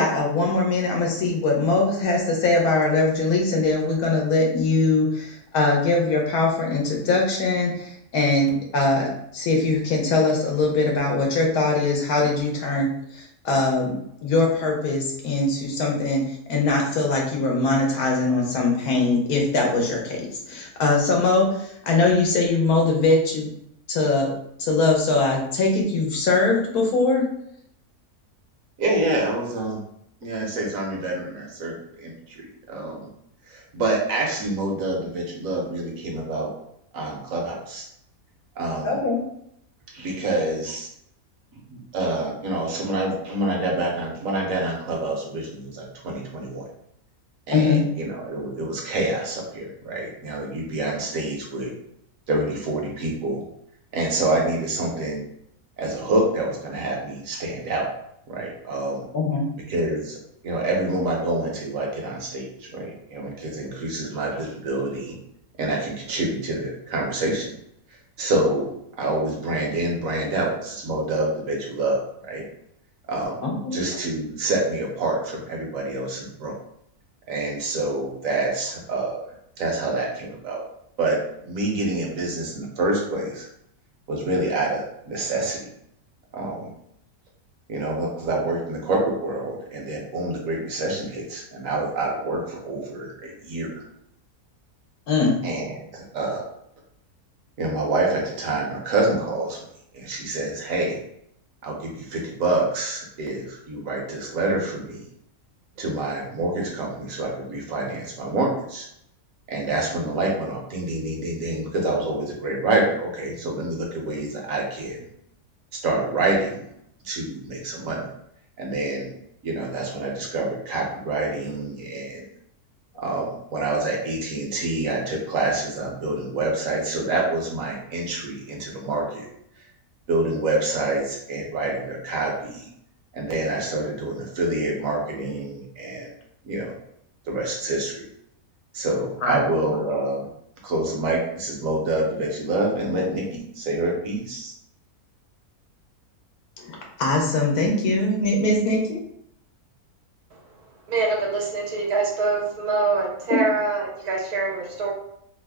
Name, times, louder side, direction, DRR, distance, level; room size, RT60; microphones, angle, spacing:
voice 1, 0.0-13.9 14.2-23.5 23.9-24.3 24.6-27.2 38.8-39.2 47.5-47.8 59.1-59.5 73.4-73.8 95.1-95.4 139.2-139.4 146.6-149.0, left 3 dB, 85° left, 0 dB, 1.3 m, -22 dB
voice 2, 28.8-29.8 30.2-33.1 33.5-36.5 36.9-37.9 38.6-39.0 39.9-40.9 41.5-46.6 47.5-51.7 52.3-53.5 53.9-55.3 55.8-57.9 58.3-59.1 59.5-60.2 60.4-65.2 65.6-67.6 68.2-68.7 69.0-72.4 73.1-73.4 73.7-76.6 77.3-79.2 79.6-80.6 81.0-83.4 84.1-85.6 86.3-86.7 87.7-93.7 95.4-96.4 97.6-99.6 99.9-101.0 101.6-105.0 105.8-108.9 109.5-115.1 115.8-116.6 117.0-118.1 118.6-119.1 119.4-122.2 122.9-129.3 130.1-132.7 133.1-136.1 136.4-136.7 137.3-138.1 138.7-140.3 140.6-144.5, right 2 dB, 65° right, -1 dB, 1.1 m, -27 dB
voice 3, 150.9-154.9, right 3 dB, 85° right, 0 dB, 1.3 m, -24 dB
3.2 x 2.1 x 3.4 m, 0.74 s
omnidirectional pair, 1.6 m